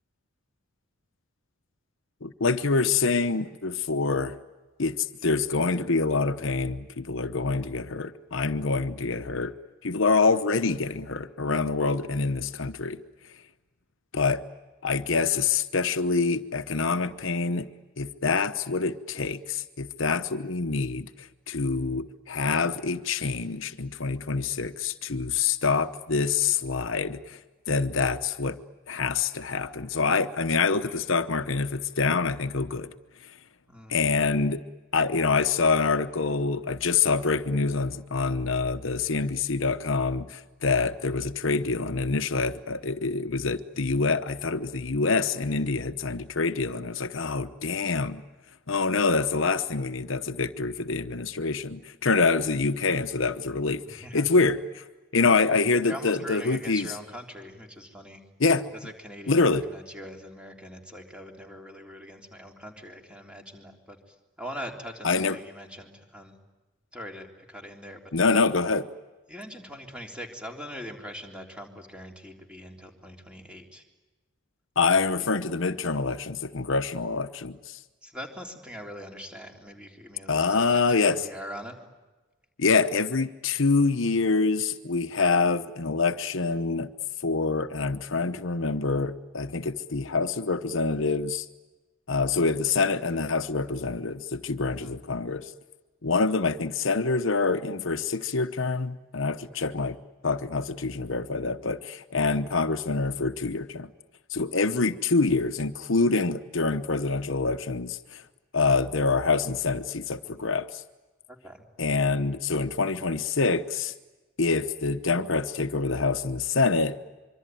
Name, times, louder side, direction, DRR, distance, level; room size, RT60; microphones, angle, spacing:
voice 1, 2.2-4.4 4.8-9.5 9.8-13.0 14.1-14.4 14.8-17.7 18.0-27.4 27.7-28.6 28.9-32.9 33.9-34.6 34.9-48.2 48.7-54.8 55.1-57.0 58.4-58.6 59.3-59.7 65.0-65.4 68.1-68.9 74.8-77.8 80.3-81.3 82.6-86.9 87.2-91.5 92.1-95.5 96.0-100.0 100.2-103.9 104.3-108.2 108.5-110.8 111.8-113.9 114.4-117.0, left 4 dB, 65° left, 10 dB, 1.0 m, -26 dB
voice 2, 53.8-54.3 55.8-58.2 58.8-64.0 64.4-66.3 66.9-68.4 69.3-73.8 74.9-75.1 78.0-80.6 81.0-81.8 94.7-95.0 99.6-99.7 111.4-111.7, equal, 5° right, 2 dB, 3.5 m, -42 dB
25.0 x 24.5 x 9.3 m, 1.2 s
head